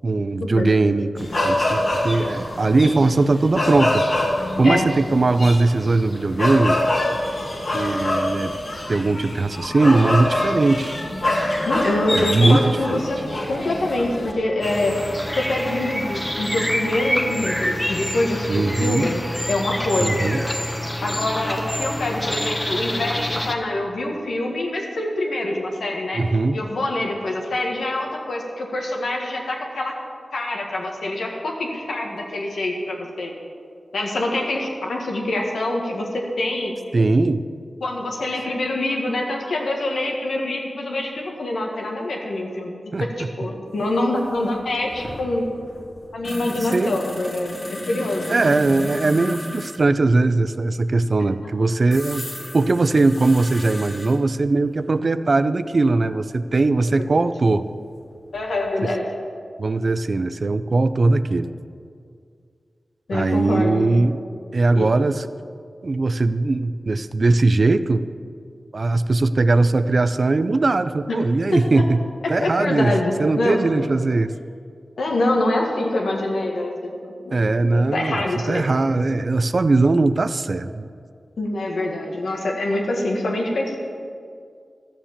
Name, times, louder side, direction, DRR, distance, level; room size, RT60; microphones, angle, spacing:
voice 1, 0.0-4.1 4.6-6.8 7.7-8.5 8.9-10.9 12.1-13.1 18.5-19.1 20.0-20.4 26.1-26.6 36.9-37.4 42.9-43.3 46.7-46.9 48.3-52.2 52.5-57.6 59.6-61.5 63.1-64.2 64.5-65.2 65.8-68.1 68.7-72.0 72.3-72.9 73.2-74.3 77.3-80.9, right 3 dB, 55° right, 12 dB, 0.5 m, -20 dB
sound 1, 1.2-14.3, left 1 dB, 65° left, 2.0 m, -25 dB
voice 2, 11.6-13.2 13.4-15.0 15.4-19.2 19.5-20.3 21.0-26.2 26.5-29.9 30.3-33.3 33.9-36.7 37.8-42.8 43.2-45.5 46.1-47.6 47.9-48.4 56.9-57.1 58.3-59.0 63.1-64.0 64.7-64.9 71.1-71.2 71.5-71.6 72.4-73.8 75.0-76.7 77.0-78.6 81.4-83.8, left 1 dB, 90° left, 0 dB, 1.8 m, -25 dB
sound 2, 14.6-23.5, left 1 dB, 15° left, 1.2 m, -27 dB
sound 3, 43.9-44.0 44.2-49.8 51.9-54.2 56.4-56.5 58.0-58.7 58.9-59.0, left 1 dB, 45° left, 2.2 m, -35 dB
13.0 x 7.3 x 7.2 m, 2.2 s
cardioid pair, 55°, 0 cm